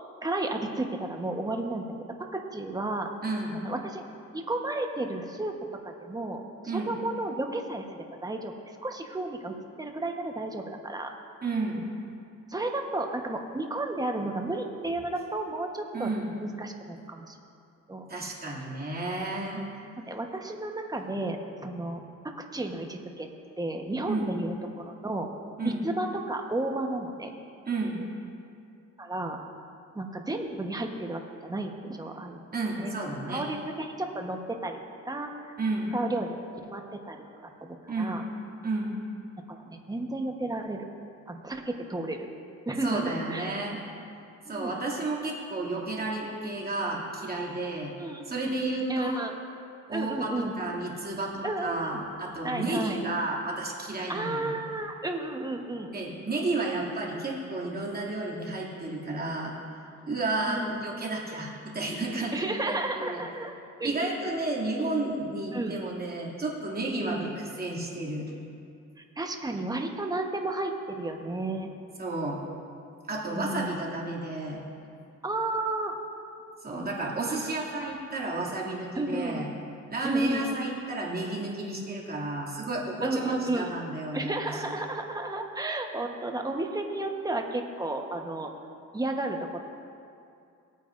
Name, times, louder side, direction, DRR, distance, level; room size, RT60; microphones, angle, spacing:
voice 1, 0.2-1.9 2.2-3.1 3.5-4.0 4.3-5.5 5.8-8.5 8.8-11.1 12.5-16.1 16.4-17.4 17.9-18.0 20.0-22.0 22.5-23.3 23.6-25.3 25.6-27.3 29.0-29.4 29.9-32.4 32.8-32.9 33.3-34.8 35.1-35.5 35.9-36.4 36.6-38.2 39.5-40.9 41.3-42.3 42.7-43.5 44.5-44.7 48.0-48.3 48.9-49.4 49.9-50.6 51.4-52.0 52.4-53.0 54.1-55.9 60.5-60.8 62.3-63.5 63.8-64.4 65.5-65.8 67.0-67.2 69.2-71.7 73.3-73.8 75.2-76.0 77.2-77.3 79.0-79.6 80.0-80.6 83.0-83.7 84.1-88.5 88.9-89.6, right 2 dB, 10° right, 3 dB, 1.1 m, -33 dB
voice 2, 3.2-3.5 6.7-6.9 11.4-11.9 15.9-16.3 18.1-19.6 24.0-24.3 25.6-25.8 27.7-28.0 32.5-33.4 35.6-35.9 37.9-38.2 38.6-38.9 42.8-43.8 44.5-47.9 48.3-49.3 49.9-54.6 55.9-59.5 60.1-63.2 63.8-68.3 72.0-72.4 73.1-74.6 76.6-79.5 79.9-84.6, right 2 dB, 30° right, -4 dB, 2.6 m, -32 dB
18.5 x 9.3 x 2.6 m, 2.5 s
cardioid pair, 90°, 30 cm